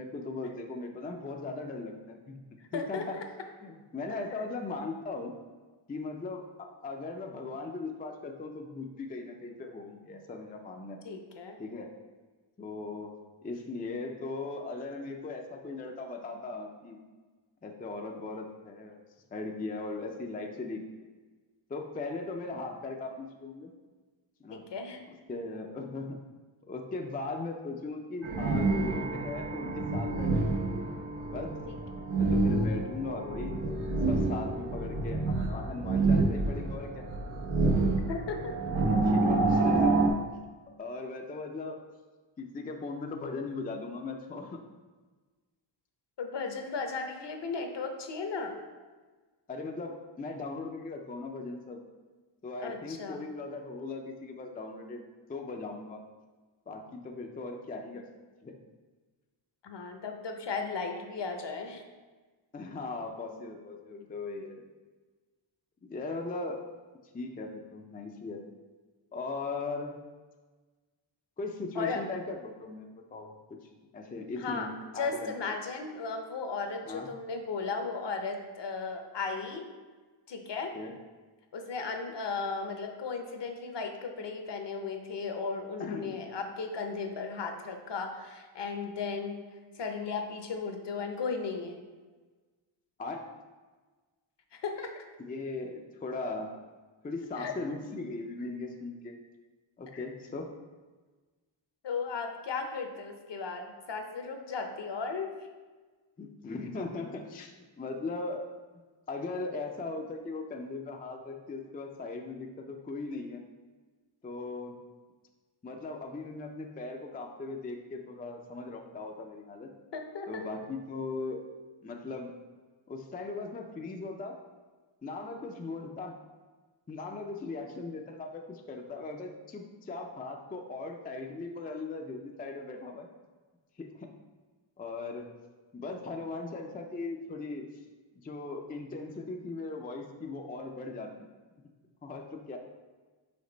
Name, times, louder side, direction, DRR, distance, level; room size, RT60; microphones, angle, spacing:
voice 1, 0.0-2.4 2.7-3.2 3.6-5.3 5.9-11.0 11.6-11.9 12.6-13.1 13.4-17.0 17.6-19.0 19.3-20.9 21.7-23.7 24.4-24.6 25.3-26.2 26.6-30.6 31.3-31.5 32.1-33.6 34.1-37.1 38.8-40.0 40.5-41.8 42.4-44.6 49.5-51.8 52.4-55.0 55.3-56.0 56.7-58.0 58.4-58.5 62.5-64.6 65.8-66.6 67.1-68.4 69.1-70.0 71.4-73.3 73.6-75.6 76.9-77.1 80.7-80.9 85.8-86.2 93.0-93.2 95.2-96.5 97.0-99.1 99.8-100.5 106.2-108.5 109.1-113.4 114.2-114.8 115.6-119.7 120.3-121.4 121.8-122.3 122.9-124.4 125.0-126.1 126.9-133.1 133.8-134.1 134.8-135.3 135.7-137.7 138.2-141.1 142.0-142.6, left 3 dB, 20° left, 2 dB, 0.3 m, -38 dB
voice 2, 2.7-3.1 11.0-11.6 24.5-25.0 31.6-32.1 38.1-38.6 46.2-48.6 52.6-53.2 59.6-61.8 71.8-72.0 74.4-74.7 75.0-79.7 80.3-80.7 81.5-89.4 89.8-91.8 94.6-95.0 97.4-97.5 99.9-100.0 101.8-105.3 119.9-120.5, left 4 dB, 60° left, 5 dB, 0.8 m, -36 dB
sound 1, 28.2-40.1, right 3 dB, 80° right, 0.9 m, -28 dB
5.2 x 5.0 x 3.9 m, 1.3 s
wide cardioid pair, 165°, 47 cm